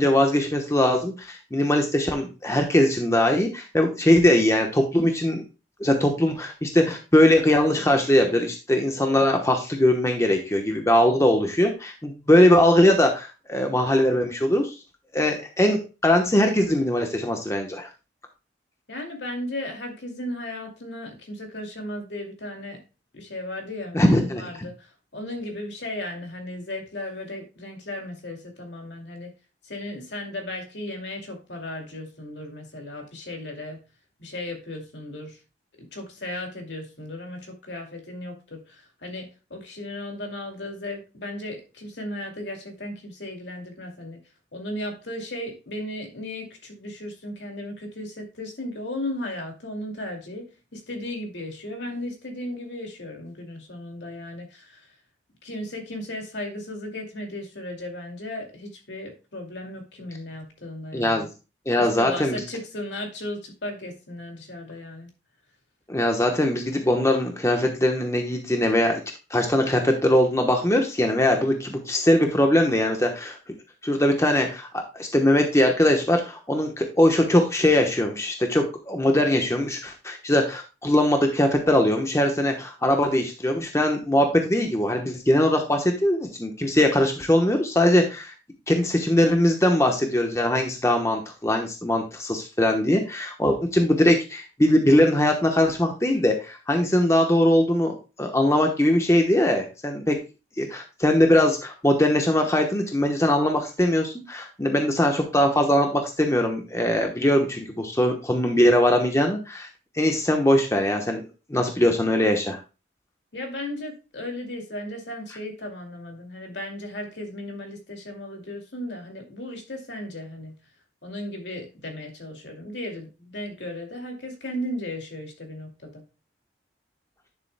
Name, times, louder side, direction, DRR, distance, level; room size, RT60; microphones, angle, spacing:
voice 1, 0.0-5.4 5.8-14.7 15.1-17.9 23.9-24.4 60.9-61.3 61.7-62.4 65.9-69.0 69.3-73.4 73.8-88.3 88.7-100.1 100.6-109.7 110.0-111.2 111.5-112.6, left 1 dB, 15° left, 4 dB, 1.0 m, -21 dB
voice 2, 18.9-22.8 23.1-29.3 29.6-33.8 34.2-35.4 35.8-44.2 44.5-50.5 50.7-54.9 55.4-61.3 61.8-65.1 113.3-120.6 121.0-126.0, left 1 dB, 70° left, 3 dB, 2.4 m, -35 dB
10.5 x 6.8 x 2.2 m, 0.29 s
head